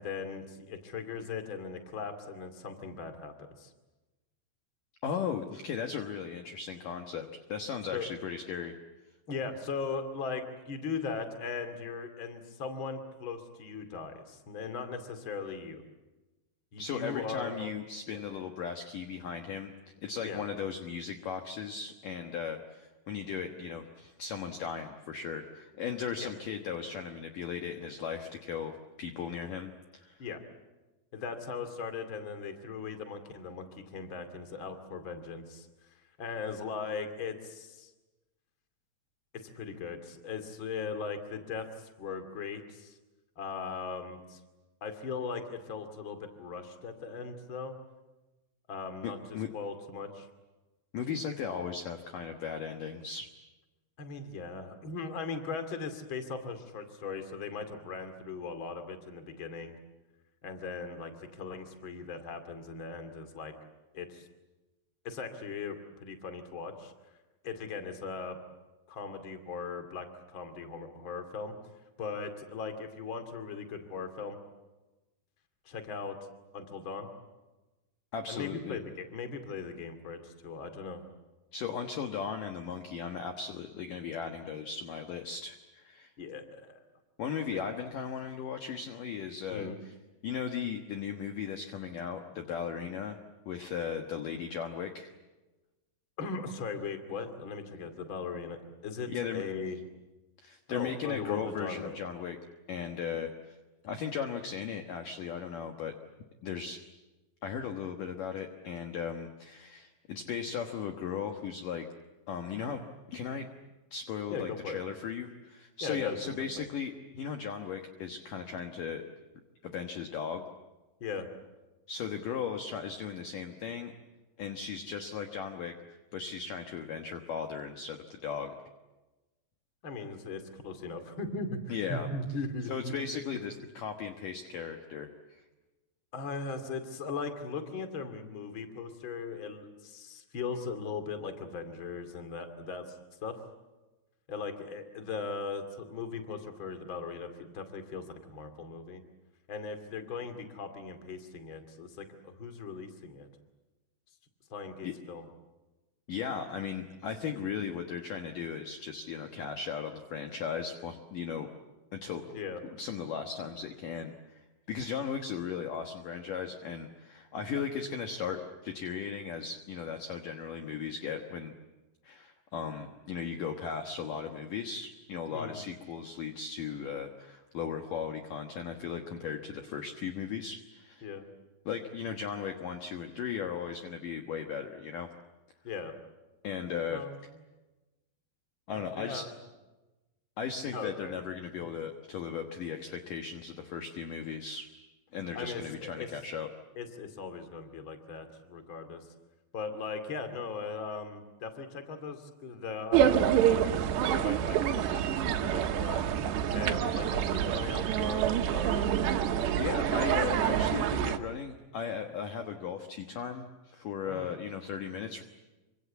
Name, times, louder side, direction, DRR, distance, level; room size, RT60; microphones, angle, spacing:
voice 1, 0.0-3.7 7.9-8.1 9.3-15.8 16.7-17.7 18.1-18.2 20.2-20.4 26.2-26.3 30.2-30.4 31.1-35.7 36.2-37.9 39.4-43.0 43.4-44.4 44.8-47.7 48.7-49.2 49.5-50.3 54.0-59.8 60.4-63.5 63.9-64.3 65.0-66.9 67.4-68.4 68.9-71.6 72.0-74.4 75.7-76.2 76.5-77.1 78.3-81.0 86.2-86.8 87.5-87.6 89.5-89.8 96.2-99.8 100.7-102.0 114.3-114.8 115.8-116.6 121.0-121.3 129.8-132.9 136.1-143.4 144.3-149.0 149.5-153.3 154.5-155.3 162.3-162.6 175.3-175.6 181.0-181.3 185.6-186.0 186.9-187.2 188.7-189.3 190.6-191.2 195.3-196.1 196.8-199.1 199.5-206.0 206.5-209.0 214.0-214.3, left 5 dB, 35° left, 7 dB, 2.4 m, -39 dB
voice 2, 5.0-8.7 16.8-19.7 20.0-28.7 29.0-30.2 49.0-49.5 50.9-53.3 78.1-78.8 81.5-86.1 87.2-89.9 90.2-93.2 93.5-95.1 99.1-99.4 100.4-102.4 102.7-103.6 103.8-105.9 106.4-106.8 107.4-111.8 112.3-112.8 113.1-113.5 113.9-119.0 119.6-120.4 121.9-123.9 124.4-125.7 126.1-128.6 131.7-132.1 132.7-135.4 154.8-154.9 156.1-161.5 161.9-162.2 162.8-164.4 164.7-171.5 172.0-181.1 181.7-185.1 186.4-187.0 188.7-189.2 190.4-194.7 195.1-196.5 209.5-215.2, left 7 dB, 60° left, 5 dB, 2.5 m, -37 dB
sound 1, 202.9-211.2, right 10 dB, 75° right, 3.2 m, -27 dB
27.5 x 25.5 x 8.4 m, 1.1 s
omnidirectional pair, 5.2 m